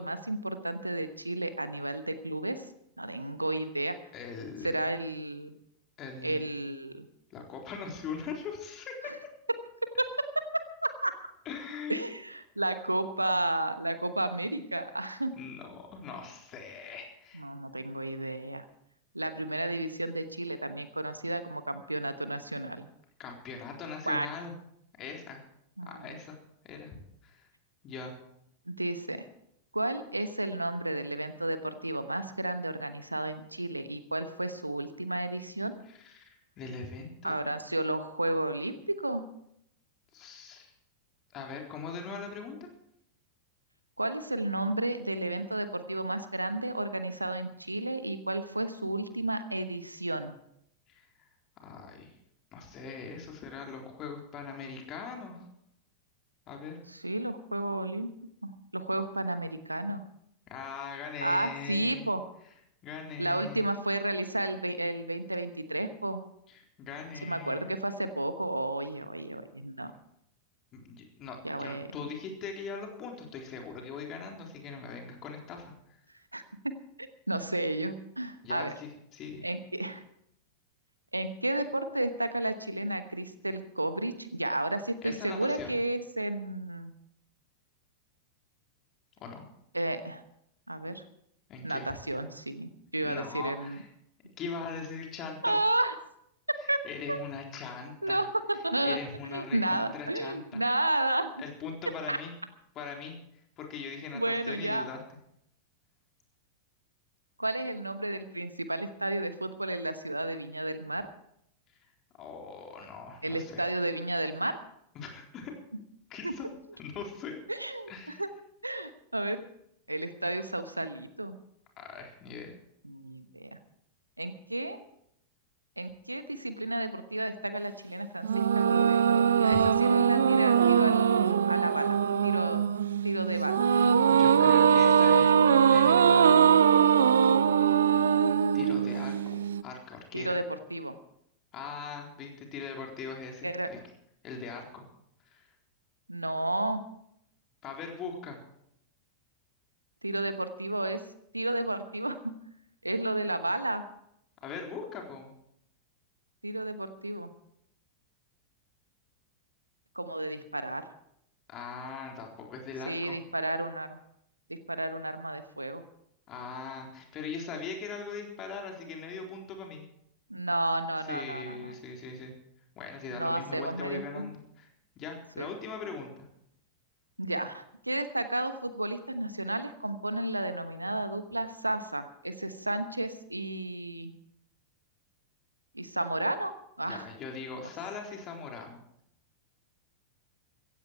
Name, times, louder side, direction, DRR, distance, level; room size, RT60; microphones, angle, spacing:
voice 1, 0.0-2.6 3.0-4.0 4.6-5.6 6.2-7.1 9.0-9.1 10.0-10.4 10.8-11.3 11.9-15.3 17.3-18.6 19.1-22.9 24.1-24.3 25.8-26.2 28.7-29.3 29.7-35.8 37.2-39.2 44.0-50.3 56.9-58.1 58.4-60.0 61.2-62.3 63.2-66.2 67.2-69.9 71.4-71.9 76.3-76.4 77.0-78.7 79.4-80.0 81.1-86.9 89.7-90.2 90.7-91.0 91.6-93.8 95.4-95.9 96.5-96.8 97.1-97.3 98.0-99.0 99.3-101.3 102.1-102.2 104.1-104.9 107.4-111.1 113.2-114.6 116.2-116.3 117.5-118.3 118.6-119.4 119.9-121.4 122.8-123.6 124.2-124.8 125.8-132.6 133.0-133.7 140.1-140.4 140.7-140.9 143.4-143.7 146.1-146.8 150.0-151.0 151.3-152.3 152.8-153.8 156.4-157.3 159.9-160.8 162.9-164.0 164.5-165.8 170.3-171.7 173.1-174.3 175.4-175.5 177.2-184.1 185.7-186.5 186.8-187.1 187.5-187.7, right 1 dB, 85° right, 11 dB, 1.0 m, -32 dB
voice 2, 4.1-4.8 6.0-6.4 7.3-9.1 11.5-12.0 15.3-17.4 23.2-24.5 25.0-25.4 25.9-26.4 26.6-27.5 27.8-28.1 35.8-37.4 40.1-40.7 41.3-42.7 50.9-51.1 51.6-52.1 52.5-55.4 56.5-56.8 60.5-62.1 62.8-63.7 66.5-67.7 70.7-75.7 78.4-79.4 85.0-85.8 89.2-89.4 91.5-91.9 93.0-93.9 94.4-95.6 96.8-98.2 98.8-100.6 101.4-102.3 102.8-103.2 103.6-105.0 112.2-113.7 114.9-115.5 116.1-117.4 117.9-118.2 121.8-122.5 129.5-129.6 134.1-135.3 135.7-136.6 138.5-140.4 141.5-143.8 144.2-144.8 145.3-145.5 147.6-148.4 154.4-155.3 161.5-163.2 166.3-169.9 171.0-172.3 172.8-174.7 175.0-176.3 186.8-188.8, left 5 dB, 35° left, 1 dB, 3.9 m, -41 dB
sound 1, 128.2-139.6, right 7 dB, 65° right, 0.5 m, -22 dB
16.0 x 15.0 x 4.6 m, 0.73 s
figure-of-eight pair, 90°, 0 cm